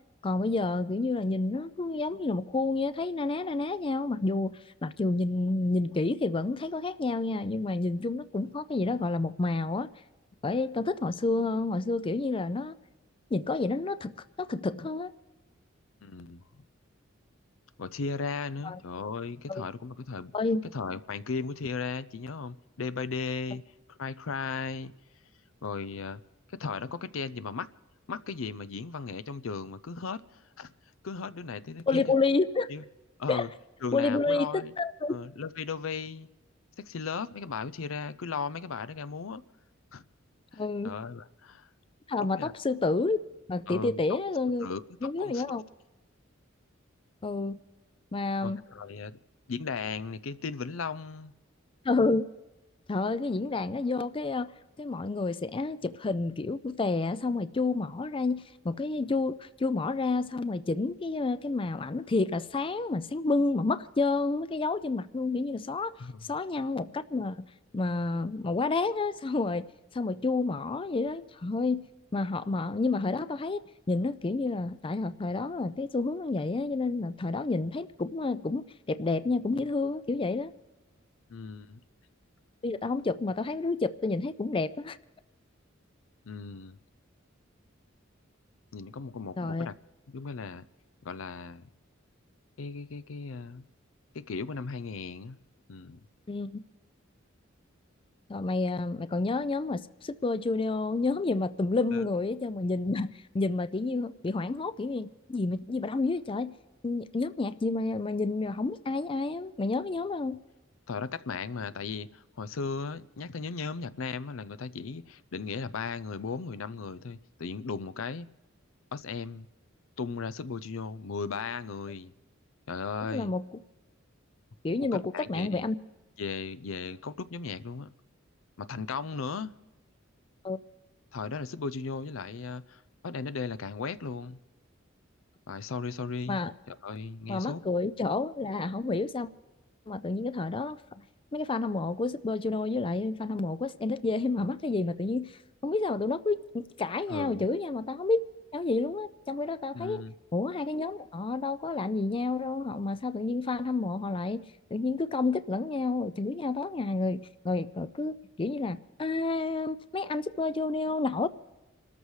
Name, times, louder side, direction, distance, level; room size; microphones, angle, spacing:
voice 1, 0.2-9.9 10.4-12.7 13.3-15.1 18.6-18.8 19.5-19.6 20.3-20.6 31.9-32.7 33.3-33.5 33.9-35.2 40.6-40.9 42.1-43.2 43.5-44.7 45.0-45.6 47.2-47.6 48.1-48.6 51.8-52.3 52.9-54.5 54.8-65.9 66.3-67.4 67.7-69.7 69.9-71.8 72.1-80.5 82.6-85.0 89.4-89.7 96.3-96.6 98.3-103.1 103.3-106.5 106.8-110.4 123.0-123.5 124.6-125.8 130.4-130.6 136.3-136.5 137.3-139.3 139.9-141.1 141.3-145.3 145.6-148.2 148.5-150.0 150.3-154.4 154.7-161.3, left 3 dB, 25° left, 0.4 m, -29 dB
voice 2, 16.0-16.4 17.8-20.3 20.7-23.6 23.9-24.9 25.6-26.2 26.5-27.7 28.1-30.7 31.0-32.1 32.7-32.8 33.2-33.5 33.8-34.7 35.1-36.3 36.8-39.4 39.9-40.0 40.5-41.7 42.2-42.5 43.7-44.0 44.6-45.4 48.4-49.2 49.5-51.3 66.0-66.3 81.3-81.8 86.3-86.8 88.7-89.7 90.1-90.6 91.0-91.7 92.6-93.7 94.1-95.4 95.7-96.0 101.9-102.1 110.9-118.3 118.9-119.5 120.0-122.1 122.7-123.3 124.9-125.7 126.2-127.9 128.6-129.5 131.1-134.4 135.5-136.4 136.7-137.6 147.1-147.4 149.7-150.1, left 5 dB, 85° left, 0.6 m, -36 dB
27.0 x 13.5 x 3.2 m
head